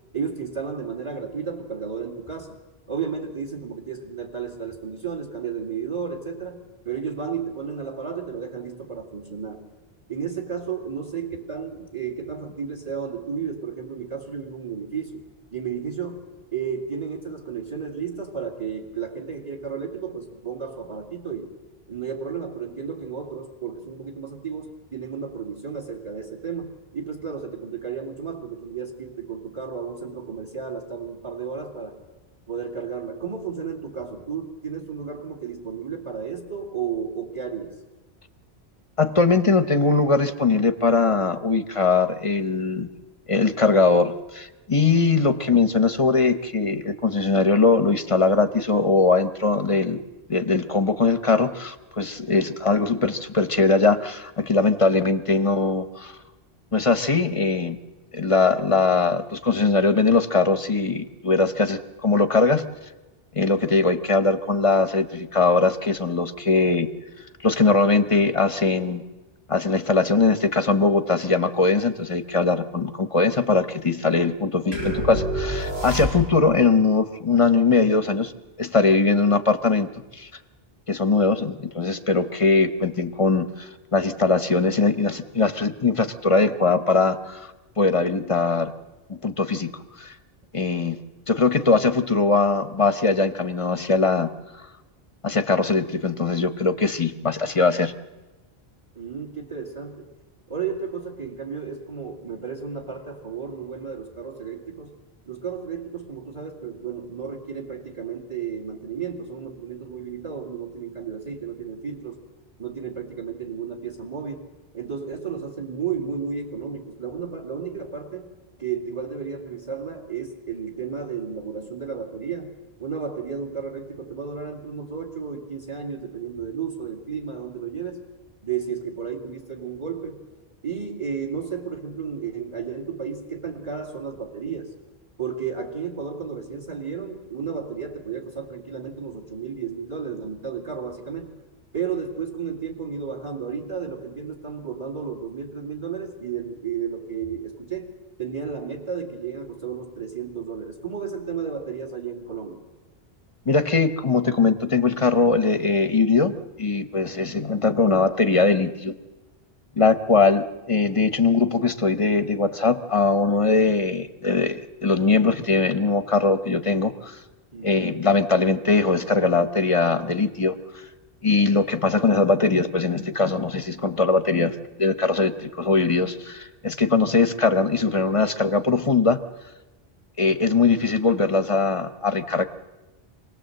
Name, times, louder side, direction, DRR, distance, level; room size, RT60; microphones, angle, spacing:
voice 1, 0.1-2.6 2.9-9.7 10.1-15.2 15.5-21.5 21.9-32.0 32.5-37.8 98.9-100.1 100.5-104.9 105.3-112.2 112.6-114.5 114.7-118.3 118.6-128.0 128.4-130.2 130.6-134.7 135.2-141.3 141.7-147.9 148.2-152.6 157.1-157.4 167.5-168.0, right 6 dB, 30° right, 3 dB, 2.3 m, -33 dB
voice 2, 39.0-42.9 43.3-50.0 50.3-56.1 56.7-57.8 58.1-62.6 63.3-66.9 67.4-69.0 69.5-78.3 78.6-80.3 80.9-87.5 87.8-88.7 89.1-89.7 90.0-90.1 90.5-91.0 91.3-94.3 95.2-97.9 153.5-156.3 156.6-158.9 159.8-167.2 167.6-170.5 171.2-179.2 180.2-182.4, left 4 dB, 35° left, 11 dB, 1.0 m, -21 dB
sound 1, 74.7-76.6, right 1 dB, 85° right, 5.8 m, -28 dB
25.0 x 18.5 x 7.8 m, 1.1 s
omnidirectional pair, 1.1 m